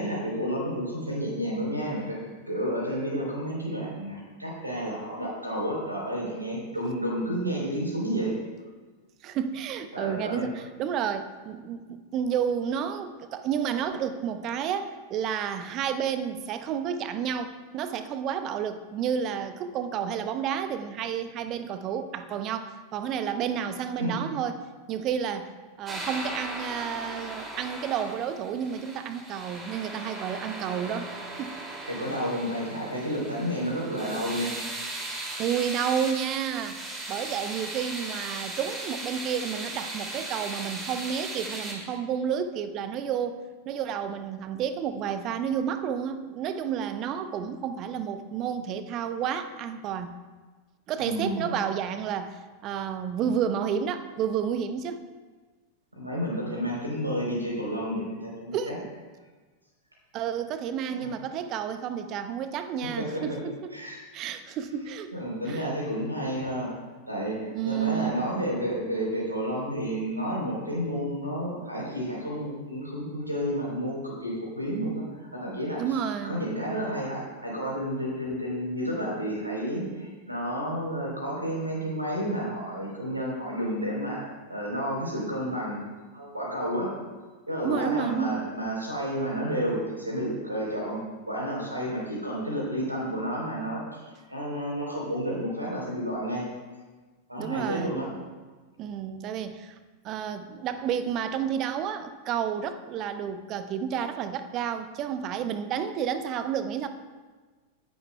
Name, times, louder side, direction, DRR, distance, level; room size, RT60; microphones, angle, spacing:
voice 1, 0.0-2.2 2.5-8.3 9.9-10.5 24.0-24.2 31.9-34.5 51.0-51.6 56.0-58.7 61.0-61.1 63.0-63.2 63.7-64.0 65.1-66.7 67.1-75.8 76.2-84.2 84.5-85.8 86.1-86.9 87.5-91.0 91.3-96.5 97.3-98.1, equal, 85° right, -3 dB, 3.7 m, -31 dB
voice 2, 9.2-24.6 24.9-25.5 25.8-31.1 31.4-31.6 35.4-36.8 37.1-43.4 43.6-50.1 50.9-52.4 52.6-55.0 58.5-58.7 60.1-63.8 64.1-65.1 65.5-65.7 67.5-68.1 75.8-76.5 87.6-88.4 97.4-98.2 98.8-99.7 100.0-106.9, right 8 dB, 35° right, 10 dB, 0.7 m, -31 dB
sound 1, 25.9-41.7, right 2 dB, 20° right, 2.4 m, -38 dB
18.5 x 11.0 x 2.3 m, 1.3 s
figure-of-eight pair, 90°, 0 cm